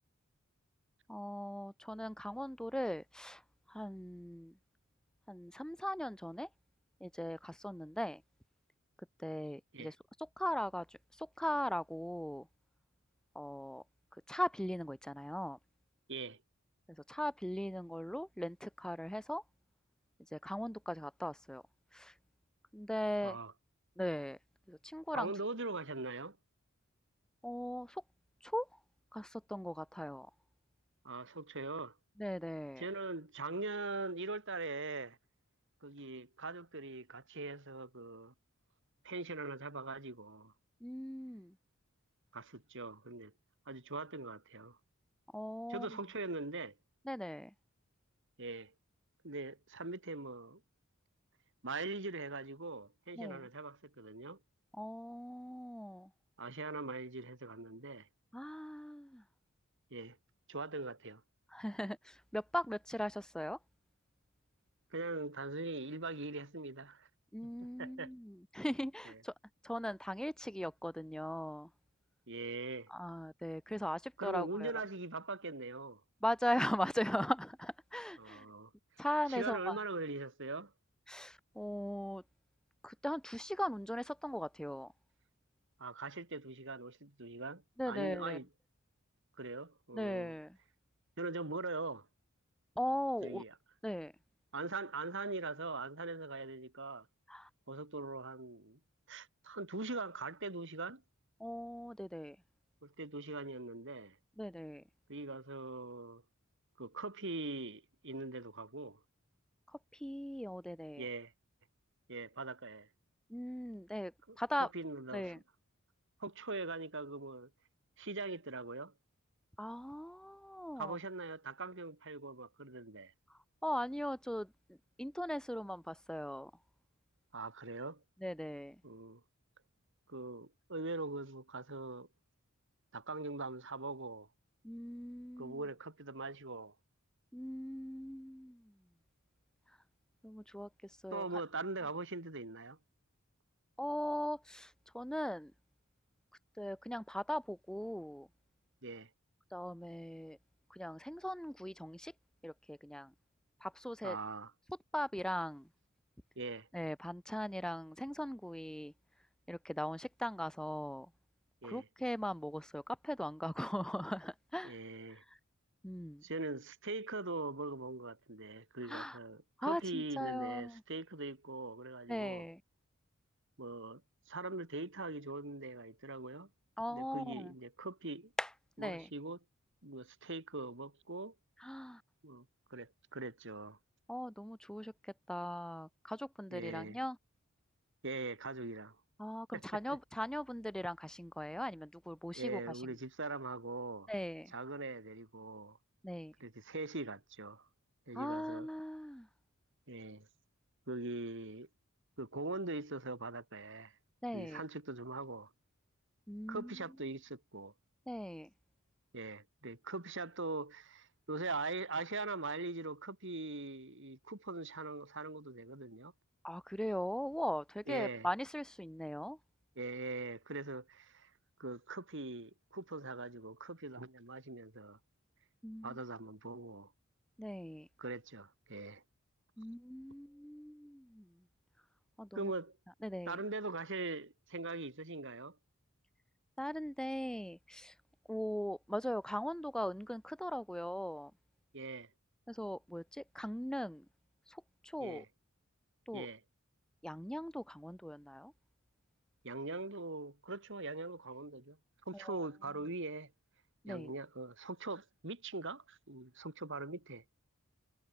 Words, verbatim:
어, 저는 강원도를 한, 한 삼, 사 년 전에 이제 갔었는데, 그때 이제 예. 소- 소카라가, 소카라고, 어, 그 차 빌리는 거 있잖아요. 예. 그래서 차 빌리는 걸로 렌트카를 해서 이제 강원도까지 갔다 왔어요. 근데, 아, 네. 그래서 친구랑 두, 강원도 어디로 가셨나요? 어, 속초? 갔었던 것 같아요. 아, 속초요. 네네. 저는 작년 일월 달에 거기 가족들이 같이 해서 그 펜션 하나 잡아가지고 음, 갔었죠. 근데 아주 좋았던 것 같아요. 어, 저도 속초였는데, 네네. 예. 근데 산 밑에 뭐 마일리지로 해가지고 펜션 네. 하나 잡았었거든요. 어, 아시아나 마일리지를 해서 갔는데, 아, 예. 좋았던 것 같아요. 몇 박 며칠 하셨어요? 그냥 단순히 일 박 이 일 했습니다. 음, 예. 저, 저는 당일치기였거든요. 예. 아, 네. 그래서 그러면 아쉽더라고요. 운전하시기 바빴겠네요. 맞아요, 맞아요. 어, 차 안에서 시간은 막, 얼마나 걸리셨어요? 어, 그때 한 두 시간 운전했었던 것 같아요. 아, 가실 때 두 시간, 오실 때 두 시간? 아니, 네네. 아니, 그래요? 어, 네. 저는 좀 멀어요. 어, 오- 저기, 네. 안산, 안산이라서 안산에서 가야 되니까 고속도로로 한, 한 두 시간, 갈 때 두 시간? 어, 네네. 올 때 두 시간이었는데, 네네. 거기 가서 그 커피 있는 데도 가고, 커피, 어, 네네. 예, 예, 바닷가에. 음, 네. 그 바다, 커피 있는 데 네. 속초에 가니까 그 뭐 시장 있더라고요. 아, 가보셨나요? 닭강정 팔고 막 그러던데. 어, 아니요. 저 인터넷으로만 봤어요. 아, 그래요? 네네. 음, 그 의외로 그 가서 닭강정도 한번 사보고 그 음, 부근에 커피도 마시고 음, 너무 좋았겠어요. 또 가, 뭐 다른 데 가보신 데도 있나요? 어, 저는 그때 그냥 바다 보고, 예. 그 다음에 그냥 생선구이 정식? 이렇게 그냥 밥솥에 아, 솥밥이랑, 예, 네, 반찬이랑 생선구이 이렇게 나온 식당 가서 예, 그렇게만 먹었어요. 카페도 안 가고. 예. 음. 저는 스테이크도 먹어본 것 같은데 거기 가서 아, 커피 있는데 진짜요? 스테이크도 있고 그래가지고 네. 뭐 사람들 데이트하기 좋은 데가 있더라고요. 근데 거기 어, 이제 커피 네. 마시고 뭐 스테이크 먹고 뭐 그랬 그랬죠. 어, 너무 좋으셨겠다. 예, 가족분들이랑요? 예, 예, 가족이랑. 아, 그럼 자녀, 자녀분들이랑 가신 거예요? 아니면 누굴 모시고 예, 우리 가신? 집사람하고 네. 작은 애 데리고 네. 그렇게 셋이 갔죠. 셋이 가서 아, 예, 거기 그 공원도 있어서 바닷가에 거기 네. 산책도 좀 하고 음, 커피숍도 있었고 네. 예, 네, 커피숍도 요새 아이, 아시아나 마일리지로 커피 쿠폰 사는, 사는 것도 되거든요. 아, 그래요? 우와, 되게 예, 많이 쓸 수 있네요. 예, 예. 그래서 그 커피 쿠폰 사가지고 커피도 한 잔 마시면서 음, 바다도 한번 보고 네. 그랬죠. 예. 음, 아, 그 너무 뭐 좋다. 네네. 다른 데도 가실 생각이 있으신가요? 다른데, 오, 맞아요. 강원도가 은근 크더라고요. 예, 그래서 뭐였지? 강릉, 속초, 예, 또 예. 양양도 강원도였나요? 양양도 그렇죠. 양양도 강원도죠. 속초 어, 바로 위에 네. 양양, 어, 속초 밑인가? 음, 속초 바로 밑에.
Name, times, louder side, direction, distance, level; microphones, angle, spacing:
voice 1, 1.1-3.4 3.7-4.5 5.3-6.5 7.0-8.2 9.2-12.5 13.3-13.8 14.3-15.6 16.9-19.4 20.3-21.6 21.9-22.1 22.7-23.4 24.0-24.4 24.7-25.3 27.4-28.0 28.4-28.7 29.1-30.3 32.2-32.9 40.8-41.5 45.3-46.0 47.0-47.5 53.1-53.5 54.7-56.1 58.3-59.2 61.5-63.6 67.3-69.3 69.6-71.7 72.9-74.8 76.2-78.5 79.0-79.8 81.1-82.2 82.8-84.9 87.8-88.4 89.9-90.6 92.8-93.4 93.8-94.1 97.3-97.5 101.4-102.4 104.4-104.8 109.7-111.1 113.3-114.7 115.1-115.4 119.6-121.0 123.6-126.5 128.2-128.8 134.6-135.6 137.3-138.7 140.2-141.2 143.8-145.5 146.6-148.3 149.5-150.4 150.7-152.1 152.4-153.1 153.6-154.2 154.7-155.7 156.7-158.9 159.5-161.1 161.6-164.8 165.1-165.4 165.8-166.2 168.8-169.2 169.6-170.8 172.1-172.6 176.8-177.5 178.4-178.5 178.8-179.1 181.6-182.0 184.1-187.2 189.2-192.8 194.1-194.5 196.0-196.3 198.1-199.3 204.2-204.6 206.3-206.8 208.1-208.5 216.4-219.4 225.6-226.0 227.4-227.9 229.6-231.3 232.2-232.5 233.0-233.4 236.6-237.9 238.3-241.3 242.5-244.1 244.5-245.2 246.1-246.3 247.0-248.5 252.1-252.4 253.8-254.1, equal, 5° left, 2.6 m, -39 dB
voice 2, 25.1-26.4 31.0-31.9 32.8-35.2 35.8-38.3 39.0-40.5 42.3-43.3 43.7-44.8 45.7-46.7 48.4-48.7 49.2-50.6 51.6-54.4 56.4-58.1 59.9-60.2 60.5-61.2 64.9-67.1 67.8-68.1 72.3-72.9 74.2-76.0 78.2-78.7 79.3-80.7 85.8-87.6 87.9-88.5 89.4-90.3 91.2-92.1 93.2-93.5 94.5-97.1 97.7-98.8 99.1-101.0 102.8-104.2 105.1-106.2 106.8-109.0 111.0-111.3 112.1-112.9 114.7-115.2 116.2-117.5 118.0-118.9 120.8-123.1 127.3-128.0 128.8-129.2 130.1-132.1 132.9-134.3 135.4-136.7 141.1-142.8 148.8-149.1 154.0-154.5 156.4-156.7 161.6-161.8 164.6-165.2 166.2-172.4 173.6-174.0 174.3-176.5 176.9-178.3 178.8-179.4 179.8-181.3 182.2-182.4 182.7-183.8 186.5-187.0 188.0-189.0 189.5-189.6 192.3-194.1 194.5-195.8 196.4-197.7 198.1-198.7 199.9-200.3 200.9-201.7 202.2-203.9 204.3-205.5 206.5-207.7 209.1-216.1 217.9-218.3 219.8-221.3 221.6-225.0 225.8-226.9 228.0-229.0 232.3-232.7 233.3-235.6 241.7-242.1 245.0-245.3 246.1-246.4 249.4-251.8 252.1-253.3 253.9-257.3, right 3 dB, 60° right, 4.0 m, -42 dB
head